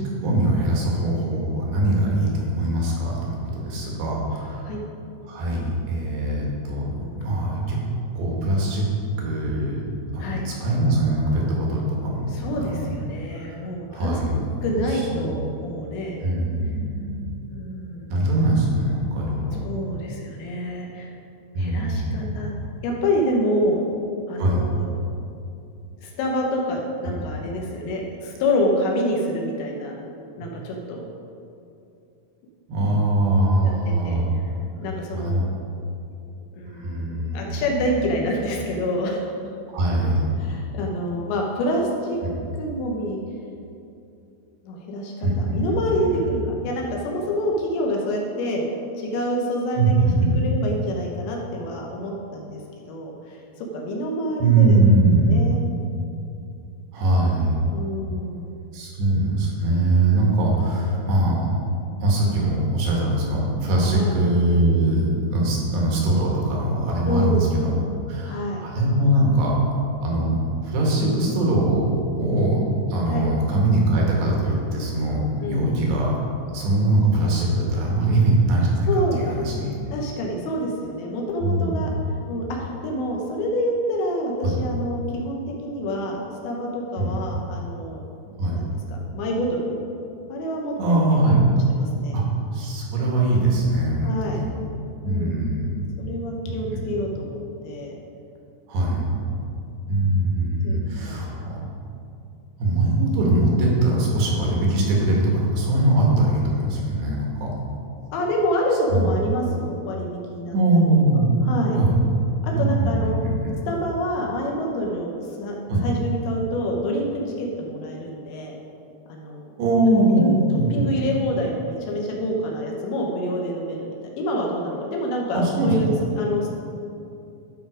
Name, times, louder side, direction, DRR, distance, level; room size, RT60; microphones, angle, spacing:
voice 1, 0.2-4.7 5.2-7.8 8.2-8.8 9.2-12.9 13.4-13.5 13.9-14.4 14.9-15.3 16.2-17.2 18.1-19.6 21.5-22.3 24.3-24.6 32.7-34.3 35.1-35.4 36.7-38.2 39.7-40.2 42.2-42.3 45.2-45.8 46.1-46.3 49.8-50.3 54.4-55.5 56.9-57.6 58.7-61.6 62.0-67.8 68.1-69.5 70.0-72.6 72.9-76.2 76.5-78.9 79.1-79.7 81.4-82.0 84.4-84.5 87.0-87.3 88.4-88.6 90.8-91.4 92.1-92.2 92.5-94.4 95.0-95.7 96.5-96.8 98.7-99.1 99.9-101.6 102.6-107.5 108.9-109.1 110.5-111.3 111.7-112.0 112.5-113.5 115.7-115.8 119.6-120.9 125.3-125.7, right 1 dB, 65° right, -2 dB, 3.1 m, -22 dB
voice 2, 7.0-7.5 10.2-10.4 12.3-14.2 14.6-16.2 17.4-18.1 19.6-21.1 21.6-22.5 22.8-23.8 24.3-24.8 26.0-30.0 30.4-31.0 33.6-34.2 34.8-35.4 36.6-39.3 40.4-42.2 42.6-43.2 44.6-48.7 49.0-50.1 50.3-52.6 52.9-54.8 55.2-55.6 57.7-58.5 63.9-64.1 67.1-67.4 68.3-68.7 73.1-73.3 75.4-75.7 78.9-79.2 79.9-81.9 82.3-86.2 86.4-88.0 88.5-89.8 90.3-91.4 91.8-92.1 94.0-94.4 95.0-95.4 96.0-98.0 100.6-101.4 108.1-110.6 111.4-111.8 112.4-113.2 113.7-115.1 115.4-115.6 115.8-118.5 119.1-119.5 120.2-120.3 120.7-125.9 126.2-126.5, equal, 75° left, 0 dB, 2.8 m, -27 dB
13.0 x 5.3 x 5.0 m, 2.6 s
omnidirectional pair, 6.0 m